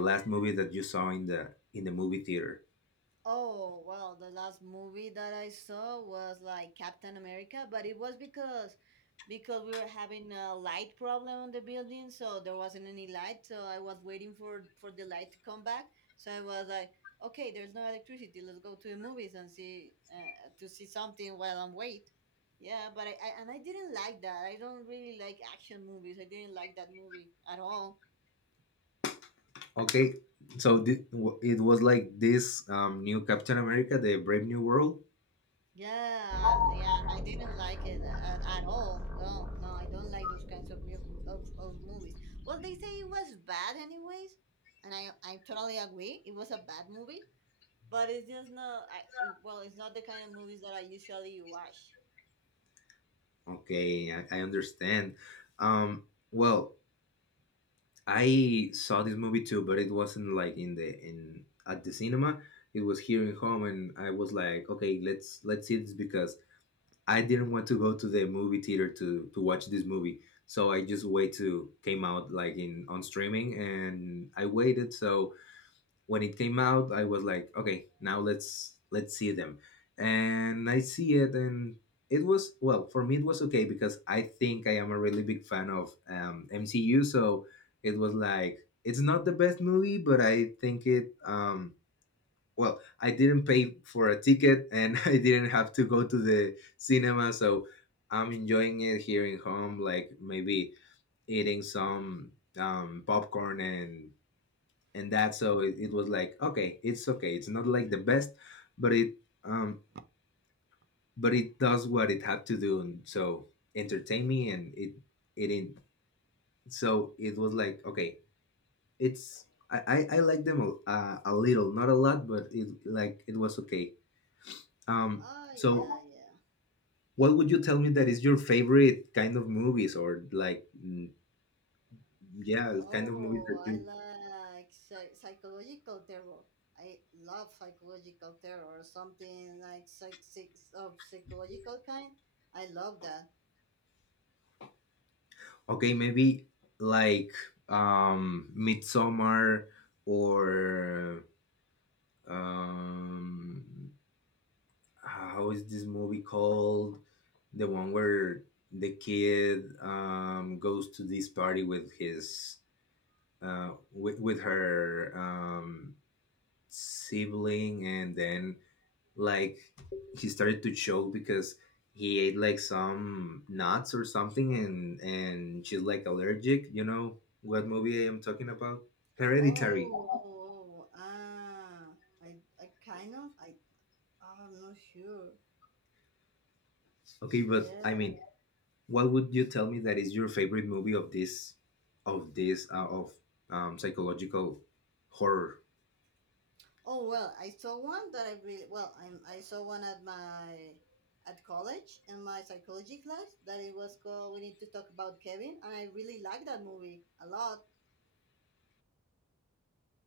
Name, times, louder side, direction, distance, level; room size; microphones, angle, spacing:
voice 1, 0.0-1.5 1.7-2.6 29.0-29.2 29.8-30.1 30.5-35.0 36.4-37.1 40.2-40.3 49.2-49.3 53.5-56.0 56.3-56.7 58.1-61.4 61.7-62.4 62.7-66.3 67.1-70.2 70.5-75.6 76.1-79.5 80.0-81.7 82.1-87.4 87.8-88.5 88.8-91.7 92.6-96.5 96.8-97.6 98.1-100.7 101.3-102.3 102.6-104.1 104.9-109.1 109.4-109.8 111.2-113.4 113.7-114.9 115.4-115.7 116.7-118.1 119.0-119.4 119.7-123.9 124.4-124.6 124.9-125.2 125.6-126.0 127.2-131.1 132.2-133.8 141.5-141.6 145.4-146.4 146.8-149.6 150.1-151.2 152.3-153.9 155.0-157.0 157.5-158.4 158.7-162.5 163.4-165.9 166.7-168.6 169.2-169.5 169.9-171.5 172.0-177.1 177.4-178.8 179.2-180.2 187.2-188.2 188.9-191.5 192.1-193.1 193.5-194.6 195.1-195.5, left 3 dB, 55° left, 0.6 m, -30 dB
voice 2, 3.2-9.0 9.3-15.9 16.2-16.9 17.2-22.0 22.6-27.9 35.7-44.3 44.8-47.2 47.9-51.9 125.2-126.4 132.8-136.4 136.8-142.1 142.5-143.3 179.4-183.6 184.2-185.4 187.6-188.1 196.6-200.8 201.2-207.6, right 5 dB, 50° right, 0.4 m, -42 dB
sound 1, 36.3-43.1, left 1 dB, 5° right, 1.0 m, -39 dB
4.3 x 2.6 x 4.0 m
head